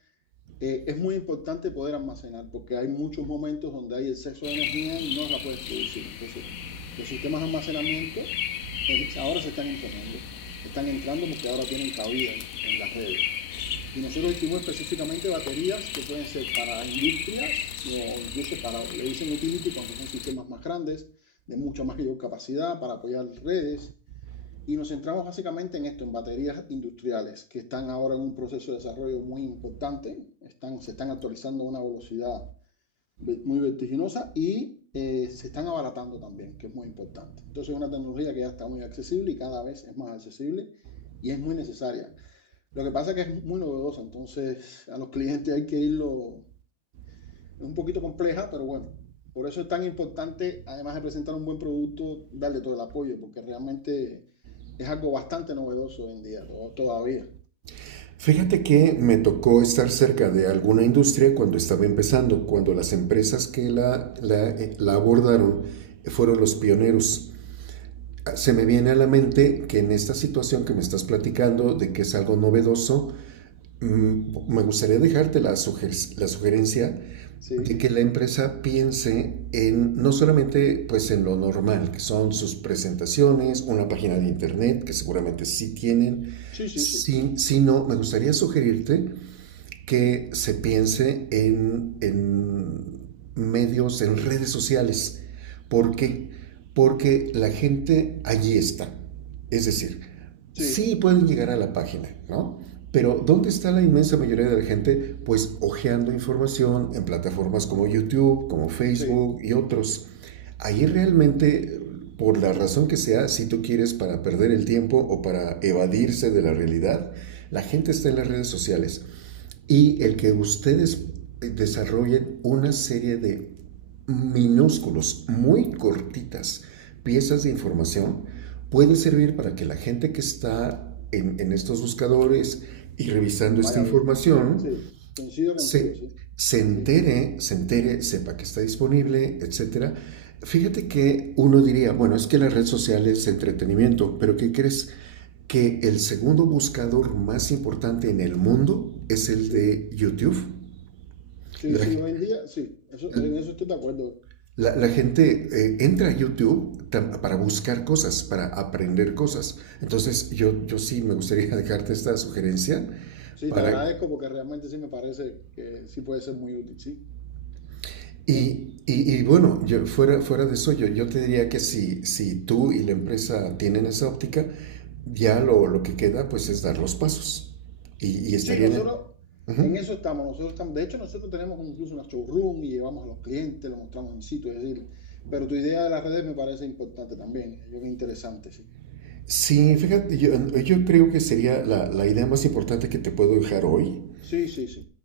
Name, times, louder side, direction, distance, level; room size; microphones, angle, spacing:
voice 1, 0.6-6.4 7.0-8.3 8.9-10.2 10.7-13.2 13.9-21.0 21.5-23.9 24.7-32.4 33.2-40.7 41.2-42.1 42.7-46.4 47.6-48.9 49.3-54.2 54.8-57.3 77.4-77.7 86.5-87.0 100.5-100.8 109.0-109.2 133.5-134.0 134.6-134.8 135.2-136.1 136.8-136.9 149.5-149.7 151.6-154.2 163.4-167.0 168.3-168.5 178.4-179.0 179.6-184.9 185.3-188.6 189.6-189.7 194.3-194.9, left 4 dB, 45° left, 1.2 m, -31 dB
sound 1, 4.4-20.3, left 10 dB, 65° left, 1.1 m, -33 dB
voice 2, 57.7-67.4 68.3-73.4 73.8-77.3 77.6-89.4 89.9-93.0 93.4-95.2 95.4-96.4 96.8-99.0 99.5-100.1 100.6-110.3 110.6-119.3 119.7-123.6 124.1-134.8 135.6-135.9 136.4-145.1 145.5-150.7 151.5-151.9 153.1-153.4 154.6-163.9 167.8-174.8 175.1-177.4 178.0-178.9 179.5-179.8 189.3-194.2, right 10 dB, 70° right, 1.0 m, -22 dB
8.3 x 6.3 x 8.1 m
omnidirectional pair, 1.7 m